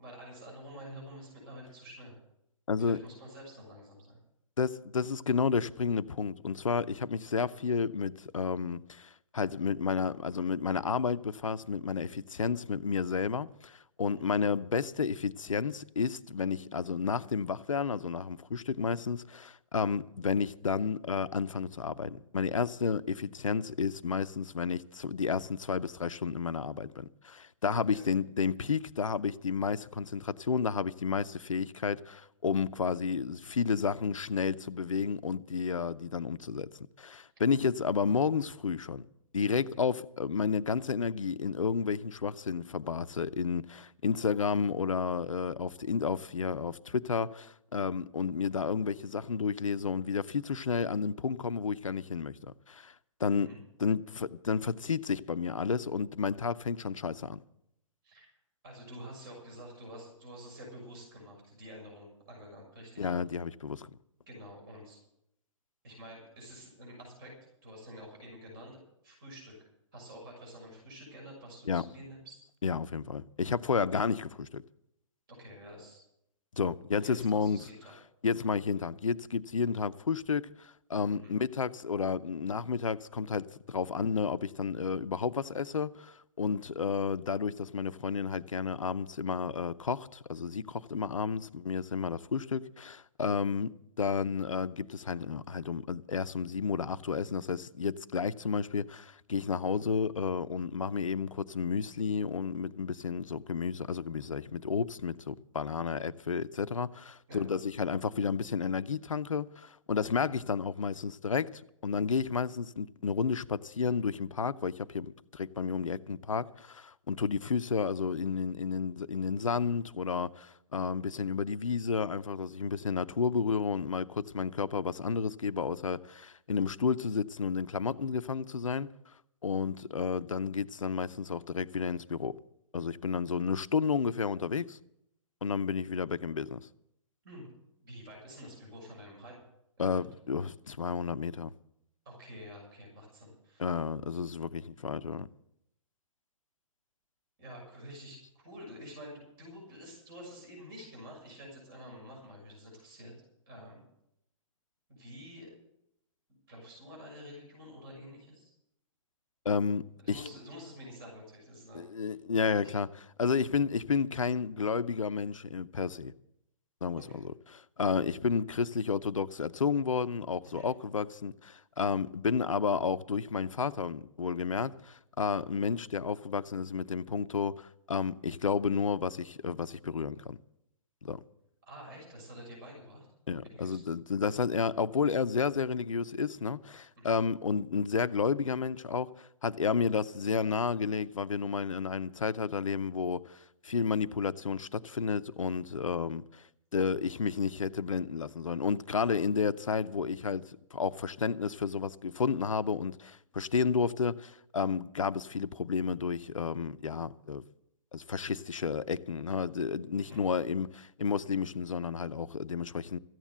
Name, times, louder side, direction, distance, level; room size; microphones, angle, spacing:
voice 1, 0.0-2.2 2.8-4.2 14.1-14.4 27.9-28.0 53.3-53.6 58.0-58.3 58.6-63.1 64.3-65.0 65.8-67.3 67.6-68.8 69.0-69.5 69.9-72.4 75.3-76.0 76.9-77.9 81.1-81.3 107.3-107.4 137.2-137.5 137.8-139.4 139.8-140.1 142.0-143.8 147.4-153.1 153.5-153.8 154.9-155.5 156.5-158.5 160.0-162.7 167.0-167.2 170.5-170.7 181.7-183.1 183.4-183.8 186.9-187.2 210.0-210.2, equal, 45° right, 6.4 m, -48 dB
voice 2, 2.7-3.0 4.6-36.7 37.0-39.1 39.3-52.9 53.2-53.5 53.8-57.4 63.0-63.9 71.7-71.8 72.6-74.6 76.5-77.7 78.2-128.9 129.4-132.3 132.7-134.8 135.4-136.7 139.8-141.5 143.6-145.3 159.4-160.2 161.7-166.1 166.8-180.4 181.0-181.2 183.3-193.4 193.6-196.4 196.7-207.4 207.9-213.0, left 5 dB, 70° left, 0.6 m, -31 dB
14.0 x 9.0 x 7.9 m
figure-of-eight pair, 120°, 17 cm